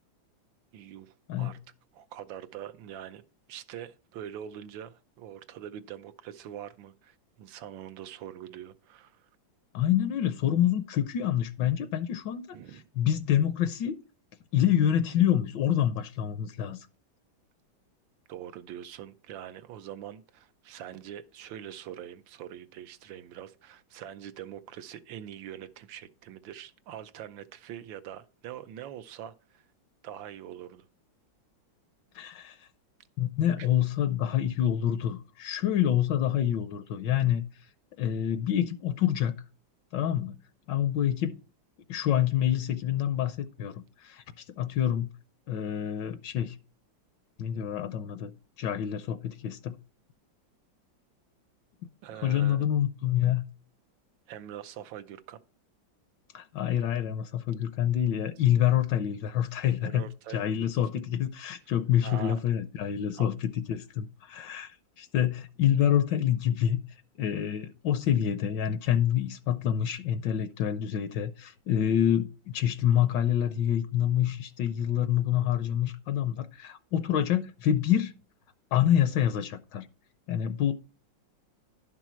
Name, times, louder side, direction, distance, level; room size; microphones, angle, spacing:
voice 1, 0.7-1.6 1.9-3.2 3.5-9.3 12.5-12.9 18.3-29.6 30.0-30.9 33.6-33.7 52.0-52.7 54.3-55.4 59.8-60.6 62.0-62.4 63.2-63.3, right 10 dB, 85° right, 1.4 m, -43 dB
voice 2, 9.7-12.4 13.0-14.0 14.5-16.8 32.1-32.6 33.2-37.4 38.0-39.4 39.9-40.4 40.7-41.4 41.9-44.2 44.6-45.1 45.5-46.6 47.4-48.3 48.6-49.8 52.2-53.4 56.3-60.0 60.3-66.8 67.2-78.1 78.7-79.9 80.3-80.7, left 10 dB, 75° left, 1.3 m, -27 dB
11.0 x 6.1 x 4.4 m
omnidirectional pair, 2.1 m